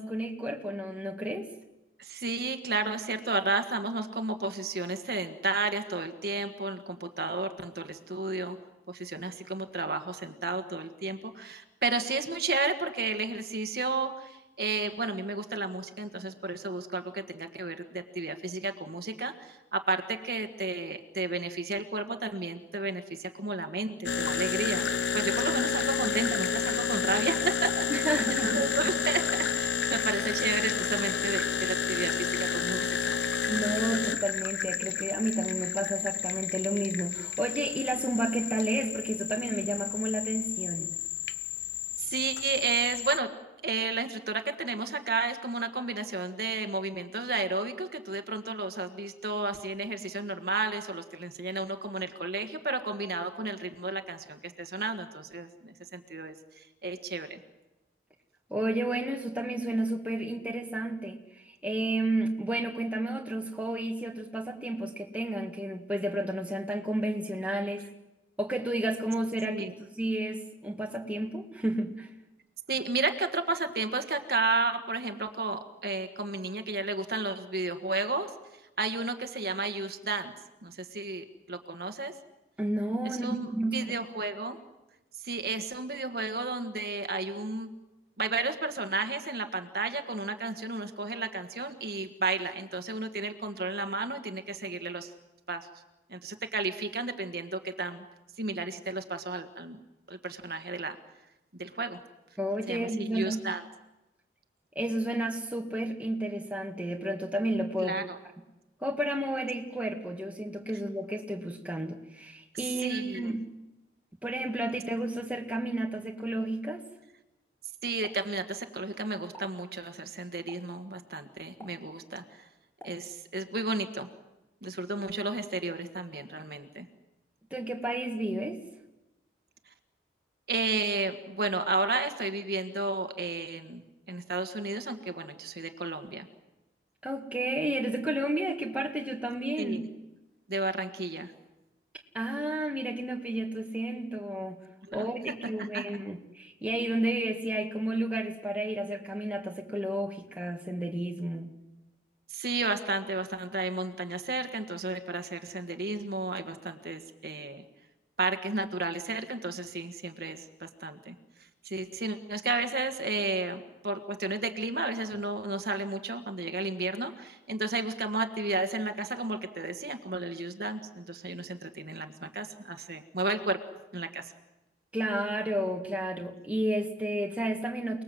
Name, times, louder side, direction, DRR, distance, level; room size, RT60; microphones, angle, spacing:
voice 1, 0.0-1.5 27.9-28.9 33.5-41.0 58.5-67.8 68.4-72.1 82.6-83.9 102.4-103.4 104.8-108.0 108.8-113.5 114.2-116.8 127.5-128.6 137.0-139.9 142.1-144.6 144.9-151.5 174.9-178.0, right 1 dB, 10° right, 2 dB, 2.3 m, -32 dB
voice 2, 2.0-8.6 8.9-24.9 25.1-28.0 28.3-33.0 42.0-43.3 43.6-57.4 69.4-69.7 72.7-78.3 78.8-80.3 80.6-82.1 83.0-84.6 85.2-87.7 88.2-95.1 95.5-95.7 96.1-98.0 98.4-99.8 100.1-101.0 101.6-102.0 102.7-103.6 107.8-108.2 112.6-113.3 117.8-122.5 122.8-124.1 124.6-126.9 130.5-136.3 139.6-139.8 140.5-141.3 144.9-145.0 145.6-145.9 152.3-157.6 158.2-161.1 161.6-173.6 173.9-174.3, right 3 dB, 60° right, 8 dB, 1.6 m, -32 dB
sound 1, 24.0-43.2, left 7 dB, 80° left, 0.8 m, -31 dB
Explosion, 118.0-118.9 119.2-119.6 120.5-120.8 121.6-122.0 122.8-123.5 124.0-124.2, right 1 dB, 10° left, 3.7 m, -52 dB
29.0 x 20.5 x 7.8 m, 0.98 s
head